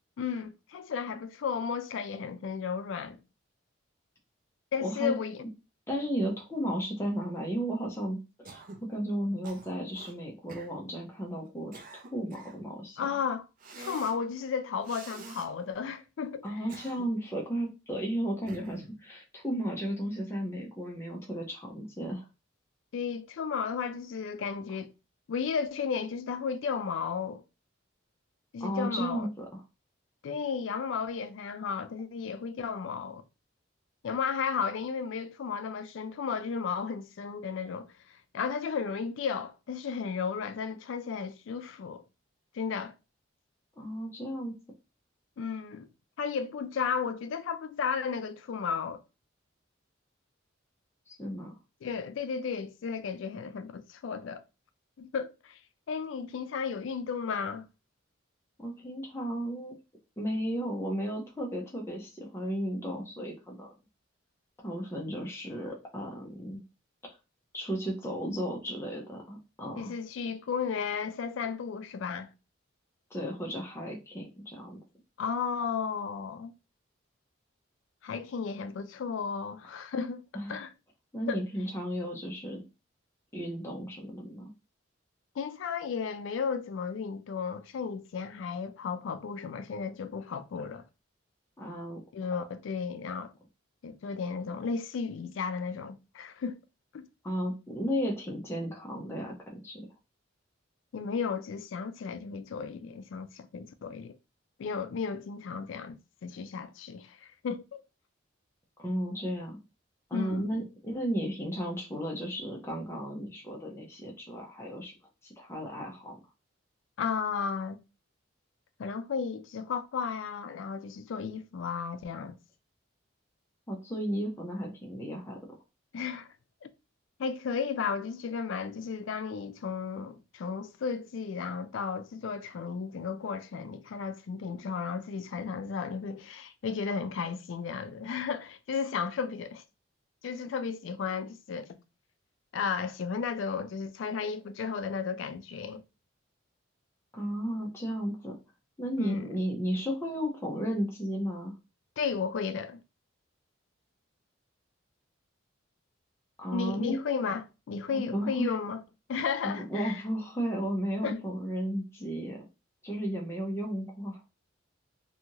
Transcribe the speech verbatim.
嗯，看起来还不错，摸起来也很很柔软，但我还，是我也但是你的兔毛是在哪买？因为我好像，我感觉我没有在就是美国的网站看到过兔毛的毛线。啊，兔毛我就是在淘宝上淘的。啊，这样子，怪不得，因为我感觉好像兔毛这个东西在美国也没有特别常见。对，兔毛的话就是感觉唯一的缺点就是它会掉毛，就是哦，这样掉毛。子，对，羊毛也很好，但是也会掉毛。羊毛还好一点，因为没有兔毛那么深，兔毛就是毛很深的那种，然后它就很容易掉，但是很柔软，但是穿起来很舒服，真的。哦，这样子，嗯，它也不扎，我觉得它不扎的那个兔毛，是吗？对对对对，现在感觉很很不错的。哎，你平常有运动吗？我平常没有，我没有特别特别喜欢运动，所以可能大部分就是嗯，出去走走之类的，嗯，就是去公园散散步是吧？对，或者 hiking 这样子。哦，hiking 也很不错哦。那你平常有就是运动什么的吗？平常也没有怎么运动，像以前还跑跑步什么，现在就不跑步了。啊，就对，然后就做点那种类似于瑜伽的那种。啊，那也挺健康的呀，感觉。也没有，只是想起来就会做一点，想起来会做一点，没有没有经常这样子持续下去。嗯，这样。嗯，嗯，那那你平常除了就是刚刚你说的那些之外，还有什么其他的爱好吗？啊，可能会就是画画呀，然后就是做衣服啊这样子。哦，做衣服那还挺厉害的。还可以吧，我就觉得蛮，就是当你从从设计，然后到制作成衣整个过程，你看到成品之后，然后自己穿上之后，你会会觉得很开心这样子，就是享受比较，就是特别喜欢，就是啊、喜欢那种就是穿上衣服之后的那种感觉。啊，这样子，那你嗯，你你是会用缝纫机吗？对，我会的。你啊，你那会吗？你我会会不会，用吗？我我不会，我没有缝纫机，就是也没有用过。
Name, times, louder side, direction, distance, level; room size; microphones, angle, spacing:
voice 1, 0.2-3.2 4.7-5.4 13.0-13.5 13.8-16.4 22.9-24.9 25.3-27.4 28.5-29.3 30.2-33.2 34.0-37.9 38.3-42.0 42.5-42.9 45.4-45.9 46.2-49.0 51.8-54.4 55.0-55.6 55.9-57.7 69.8-72.3 75.2-76.5 78.0-80.2 80.5-80.7 81.3-81.4 85.4-90.8 92.1-93.3 93.8-96.6 96.9-97.1 100.9-104.1 104.6-107.8 110.1-110.7 117.0-117.8 118.8-122.4 125.9-126.3 126.6-126.7 127.2-139.6 140.2-141.8 142.5-145.8 149.0-149.3 152.0-152.8 156.5-158.8 159.1-160.0 161.0-161.2, left 6 dB, 70° left, 0.3 m, -34 dB
voice 2, 4.8-5.1 5.9-8.2 8.4-11.7 12.1-13.0 16.4-22.3 28.6-29.5 43.8-44.6 51.1-51.5 58.6-59.7 60.2-63.7 64.6-66.6 67.0-67.2 67.5-69.9 73.1-74.8 80.3-80.6 81.1-82.6 83.3-84.5 91.6-92.0 97.2-99.4 99.6-99.8 108.8-109.6 110.1-114.9 115.2-116.2 123.7-125.4 147.1-148.3 148.8-151.6 156.4-157.0 157.9-158.6 159.4-162.5 162.8-164.2, equal, 15° left, 0.5 m, -34 dB
Cough, 8.5-8.9 9.4-10.1 10.5-10.7 11.5-12.6 13.6-14.2 14.8-15.5 16.5-17.3 18.5-19.0, right 3 dB, 40° right, 0.4 m, -47 dB
2.7 x 2.4 x 2.9 m
head